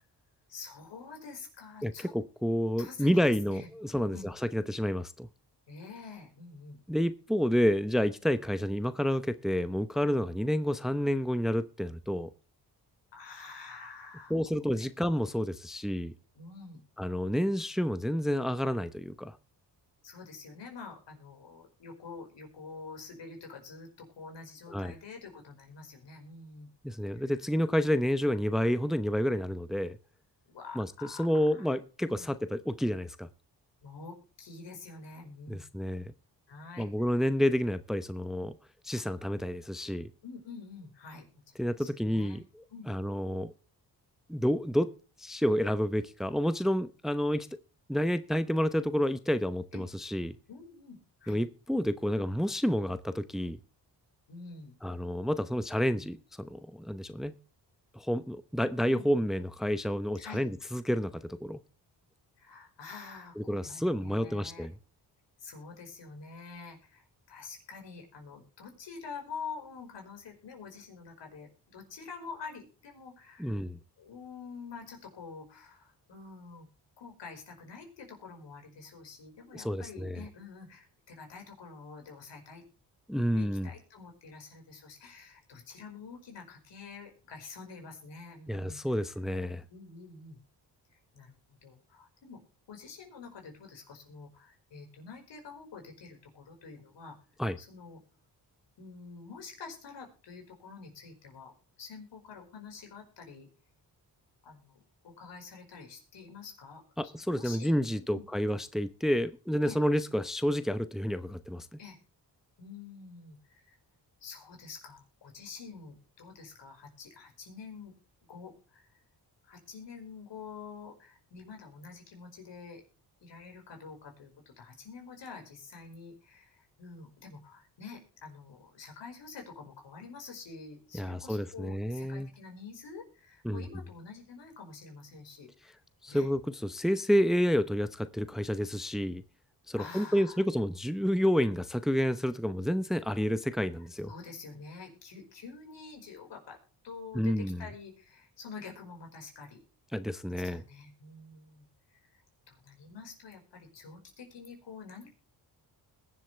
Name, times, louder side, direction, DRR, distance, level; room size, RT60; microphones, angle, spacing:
voice 1, 0.5-2.1 2.8-3.7 4.1-4.3 5.7-6.8 13.1-14.3 14.8-14.9 16.3-16.8 20.0-26.7 27.1-27.3 30.5-31.7 32.1-32.3 33.8-35.6 36.5-36.9 37.1-37.2 40.2-42.4 42.7-42.9 49.7-49.8 50.5-51.4 54.3-54.8 58.9-59.0 60.2-60.4 62.4-64.7 65.4-73.7 74.0-76.7 77.0-82.6 83.3-88.8 89.7-90.4 90.9-92.4 92.7-97.2 97.6-98.0 98.8-101.5 101.8-103.5 104.4-106.8 107.3-108.2 109.6-109.8 111.8-112.0 112.6-113.8 114.2-117.9 118.3-119.0 119.4-122.8 123.2-135.5 136.1-136.3 139.8-140.4 143.8-146.6 146.8-149.6 150.3-151.7 152.1-155.1, left 4 dB, 80° left, 2 dB, 5.1 m, -47 dB
voice 2, 1.8-5.3 6.9-12.3 14.3-16.1 17.0-19.4 24.7-24.9 26.8-30.0 30.8-33.3 35.5-36.1 36.8-38.6 38.8-40.1 41.6-43.5 44.3-44.9 45.2-47.6 47.9-50.3 51.3-53.6 54.8-57.4 57.9-61.6 63.4-64.7 73.4-73.8 79.5-80.2 83.1-83.7 88.5-89.6 97.4-97.6 107.0-111.8 130.9-132.3 133.4-133.6 136.0-139.2 139.7-144.1 147.1-147.7 149.9-150.6, equal, ahead, 12 dB, 0.8 m, -29 dB
21.0 x 7.6 x 3.3 m, 0.36 s
cardioid pair, 70°, 43 cm